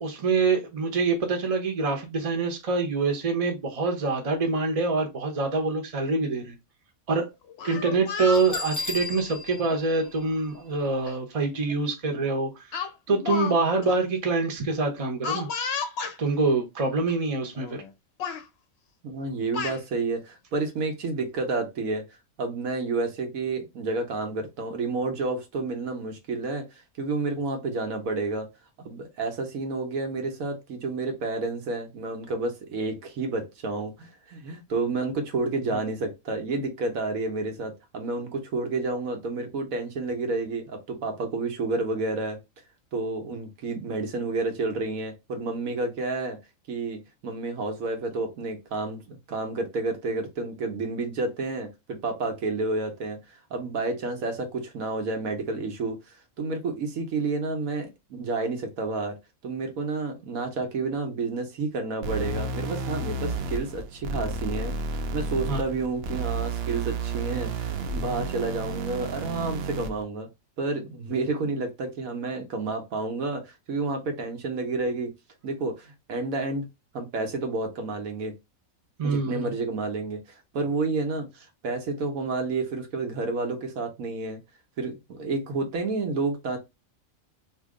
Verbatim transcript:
उसमें मुझे ये पता चला कि ग्राफिक डिज़ाइनर्स का यूएसए में बहुत ज़्यादा डिमांड है और बहुत ज़्यादा वो लोग सैलरी भी दे रहे हैं। और इंटरनेट आज की डेट में सबके पास है, तुम अ, फ़ाइव जी यूज़ कर रहे हो, तो तुम बाहर-बाहर के क्लाइंट्स के साथ काम करो ना, तुमको प्रॉब्लम ही नहीं है उसमें फिर। हाँ, ये भी बात सही है। पर इसमें एक चीज़ दिक्कत आती है। अब मैं यूएसए की जगह काम करता हूँ, रिमोट जॉब्स तो मिलना मुश्किल है क्योंकि मेरे को वहाँ पे जाना पड़ेगा। अब ऐसा सीन हो गया है मेरे साथ कि जो मेरे पेरेंट्स हैं, मैं उनका बस एक ही बच्चा हूँ। तो मैं उनको छोड़ के जा नहीं सकता, ये दिक्कत आ रही है मेरे साथ। अब मैं उनको छोड़ के जाऊंगा तो मेरे को टेंशन लगी रहेगी। अब तो पापा को भी शुगर वगैरह है, तो उनकी मेडिसिन वगैरह चल रही हैं। और मम्मी का क्या है कि मम्मी हाउसवाइफ है, तो अपने काम काम करते करते करते उनके दिन बीत जाते हैं, फिर पापा अकेले हो जाते हैं। अब बाय चांस ऐसा कुछ ना हो जाए, मेडिकल इशू, तो मेरे को इसी के लिए ना मैं जा ही नहीं सकता बाहर। तो मेरे को ना ना चाह के भी ना बिजनेस ही करना पड़ेगा मेरे पास। हाँ, मेरे पास स्किल्स अच्छी खासी हैं। मैं हाँ, सोचता भी हूँ कि हाँ स्किल्स अच्छी हैं, बाहर चला जाऊंगा आराम से कमाऊंगा। पर मेरे को नहीं लगता कि हाँ मैं कमा पाऊंगा, क्योंकि वहाँ पे टेंशन लगी रहेगी। देखो, एंड द एंड हम पैसे तो बहुत कमा लेंगे, जितने हुँ, मर्जी कमा लेंगे, पर वही है ना, पैसे तो कमा लिए, फिर उसके बाद घर वालों के साथ नहीं है। फिर एक होता ही नहीं है लोग,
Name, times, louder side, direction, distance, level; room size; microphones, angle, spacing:
voice 1, 0.0-6.5 7.1-7.3 7.6-12.5 13.1-15.5 16.2-17.8 35.7-35.8 65.5-65.6 79.0-79.5, right 3 dB, 30° right, 0.8 m, -25 dB
Speech, 7.5-8.7 9.6-9.8 11.1-11.2 11.5-11.8 12.7-13.6 13.8-13.9 15.2-16.2 17.1-17.2 17.5-17.9 18.2-18.4 19.2-19.8, left 5 dB, 60° left, 0.8 m, -32 dB
Bell, 8.3-11.1, left 3 dB, 25° left, 1.0 m, -36 dB
voice 2, 19.0-22.1 22.4-26.6 27.0-28.5 28.8-42.4 42.9-46.4 46.7-56.0 56.4-59.2 59.4-70.3 70.6-75.1 75.4-76.6 76.9-78.3 79.0-81.3 81.6-84.4 84.8-86.6, right 3 dB, 80° right, 1.3 m, -30 dB
sound 1, 62.0-70.0, right 3 dB, 65° right, 0.6 m, -31 dB
2.8 x 2.7 x 3.6 m
omnidirectional pair, 1.4 m